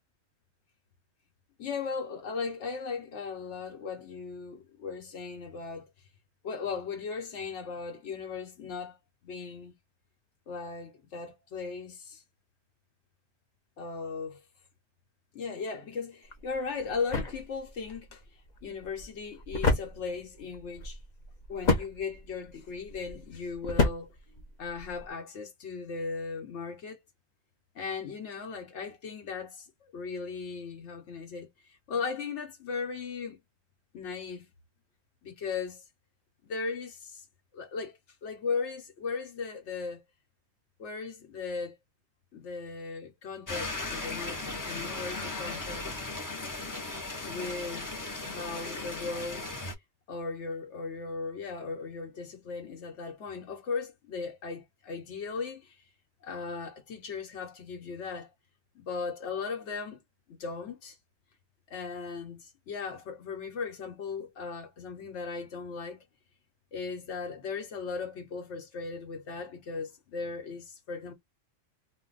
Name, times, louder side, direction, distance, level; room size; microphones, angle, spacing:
voice 1, 1.6-5.9 6.4-9.0 9.2-9.7 10.5-12.2 13.8-14.4 15.3-18.2 18.6-21.0 21.5-24.1 24.6-27.0 27.7-33.4 33.9-34.5 35.2-35.8 36.4-37.2 37.5-40.0 40.8-41.7 42.3-45.9 47.2-47.9 48.2-49.5 50.1-55.8 56.2-58.3 58.7-60.0 60.3-61.0 61.7-66.0 66.7-71.1, left 4 dB, 90° left, 1.1 m, -37 dB
sound 1, 16.2-25.1, left 3 dB, 45° left, 0.8 m, -32 dB
sound 2, 43.5-49.7, left 2 dB, 25° left, 0.5 m, -37 dB
2.5 x 2.2 x 3.8 m
omnidirectional pair, 1.1 m